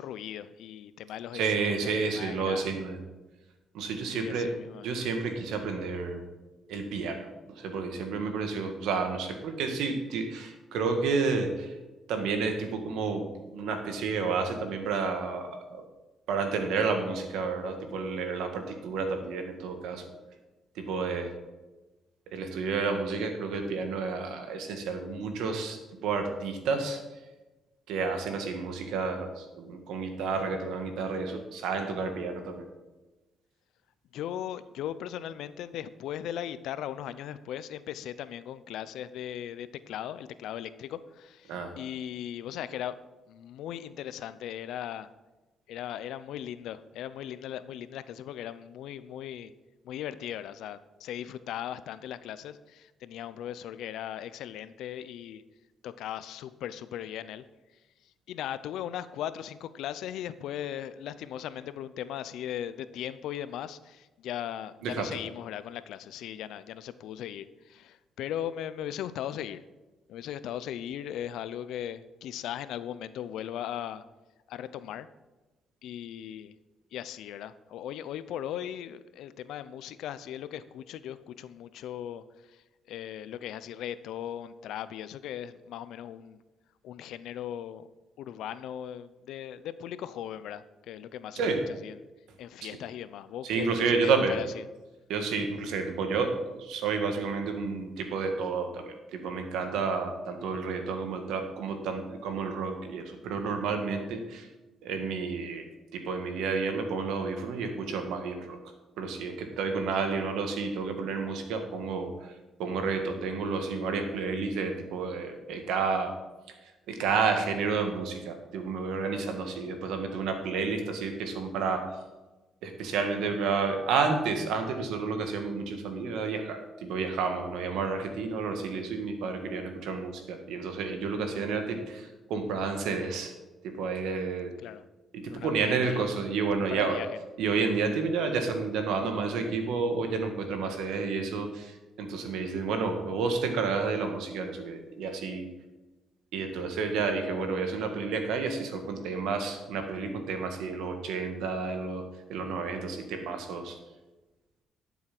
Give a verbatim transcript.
ruido y tema de los Sí, efectos y sí, tema sí, de lo la... decís. No sé, yo Sí, así siempre, mismo. yo siempre quise aprender el piano. No sé por qué, siempre me pareció, o sea, no sé por qué, sí, ti- creo que también es tipo como una especie de base también para, para entender la música, ¿verdad? Tipo leer la partitura también en todo caso. Tipo de, el estudio de la música, creo que el piano era esencial. Muchos tipo artistas que hacen así música con guitarra, que tocan guitarra y eso, saben tocar piano también. Yo, yo personalmente, después de la guitarra, unos años después, empecé también con clases de, de teclado, el teclado eléctrico. Ah, Y vos sabés que era muy interesante, era, era, era muy lindo, era muy linda, la- muy linda las clases porque era muy, muy, muy divertido, ¿verdad? O sea, se disfrutaba bastante las clases. Tenía un profesor que era excelente y tocaba súper, súper bien él. Y nada, tuve unas cuatro o cinco clases y después, lastimosamente, por un tema así de, de tiempo y demás, ya, ya no dejaste. seguimos, ¿verdad? Con la clase, sí, ya, na- ya no se pudo seguir. Pero me, me hubiese gustado seguir. Me hubiese gustado seguir. Es algo que quizás en algún momento vuelva a, a retomar. Y, y así, ¿verdad? O- Hoy, hoy por hoy, el tema de música, así de lo que escucho, yo escucho mucho eh, lo que es así reggaetón, trap y eso que es más o menos un, un género urbano de, de público joven, ¿verdad? Que es lo que más se Sí, escucha así en, en sí, fiestas y demás. ¿Vos sí, qué, qué inclusive yo solés escuchar también. así? Yo sí, inclusive, tipo, yo soy básicamente un tipo de todo también. Tipo, me encanta tanto el reggaetón como el trap, como, tan, como el rock y eso. Pero normalmente en mi, tipo, en mi día a día me pongo los audífonos y escucho más bien rock. Pero si es que estoy con alguien o algo así, tengo que poner música, pongo, pongo reggaetón. Tengo los- así varias playlists de tipo de, de cada de cada género de música. Tipo, me voy organizando así. Después también tengo una playlist así que son para especialmente para... Antes, antes nosotros lo que hacíamos mucho en familia era viajar. Tipo viajábamos, nos íbamos a Argentina o a Brasil y eso, y mis padres querían escuchar música. Y entonces ellos lo que hacían era que compraban C Ds, tipo ahí de... Claro, Y tipo una ponían en el playlist coso. Y bueno, para ya... viaje. Y hoy en día tipo, ya, ya, son- ya no andan más en su equipo o ya no encuentran más C Ds y eso. Entonces me dicen, bueno, vos te encargas de la música, no sé qué. Y así y entonces ya dije, bueno, voy a hacer una playlist acá y así son con temas, una playlist con temas así de los ochenta de los, de los noventa así temazos.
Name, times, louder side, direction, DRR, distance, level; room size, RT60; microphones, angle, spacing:
voice 1, 0.0-2.7 4.1-4.9 34.1-42.9 43.3-45.1 45.7-49.5 49.8-55.4 55.8-57.4 58.3-69.6 70.1-74.0 74.5-75.1 75.8-76.5 76.9-86.4 86.8-87.9 88.2-91.9 92.4-94.5 134.6-134.8 135.3-136.1 136.7-137.2, left 10 dB, 85° left, 14 dB, 0.6 m, -38 dB
voice 2, 1.3-3.0 3.7-4.5 4.8-6.2 6.7-11.7 12.1-15.8 16.3-20.0 20.8-21.3 22.3-27.0 27.9-32.7 41.5-41.7 64.8-65.2 91.4-91.6 92.6-92.7 93.4-94.4 95.1-104.5 104.8-105.7 105.9-108.6 109.0-112.3 112.6-116.1 116.9-121.9 122.6-133.3 133.6-134.5 135.1-137.0 137.4-145.5 146.3-153.8, right 4 dB, 90° right, 5 dB, 1.8 m, -30 dB
12.0 x 7.2 x 6.0 m, 1.1 s
cardioid pair, 90°, 0 cm